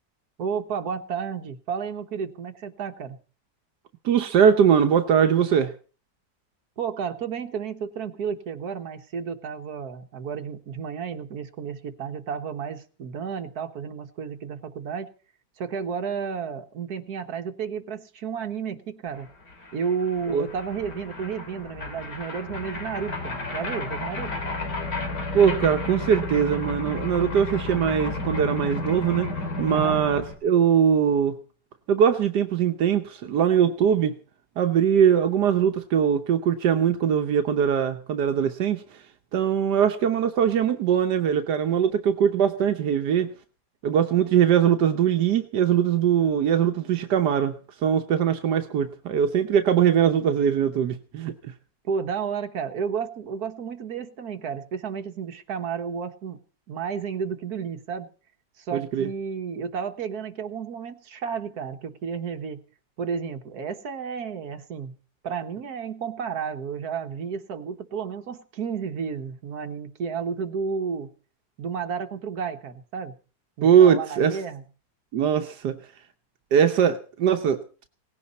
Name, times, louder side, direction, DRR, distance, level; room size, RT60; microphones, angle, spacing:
voice 1, 0.4-3.2 6.8-15.1 15.6-19.3 19.7-24.3 29.7-30.0 51.9-56.4 56.7-58.1 58.6-62.6 63.0-65.0 65.2-71.1 71.6-73.2 73.6-74.6, right 6 dB, 65° right, 6 dB, 1.8 m, -32 dB
voice 2, 4.0-5.7 20.3-20.5 25.3-29.3 29.6-31.3 31.9-34.2 34.6-39.0 39.3-43.3 43.8-47.5 47.8-51.3 58.7-59.1 73.6-74.4 75.1-75.8 76.5-77.6, right 8 dB, 80° right, 6 dB, 1.5 m, -21 dB
sound 1, 19.2-19.3 19.5-30.3, left 2 dB, 85° left, 3.6 m, -32 dB
18.0 x 16.5 x 4.1 m, 0.38 s
omnidirectional pair, 1.8 m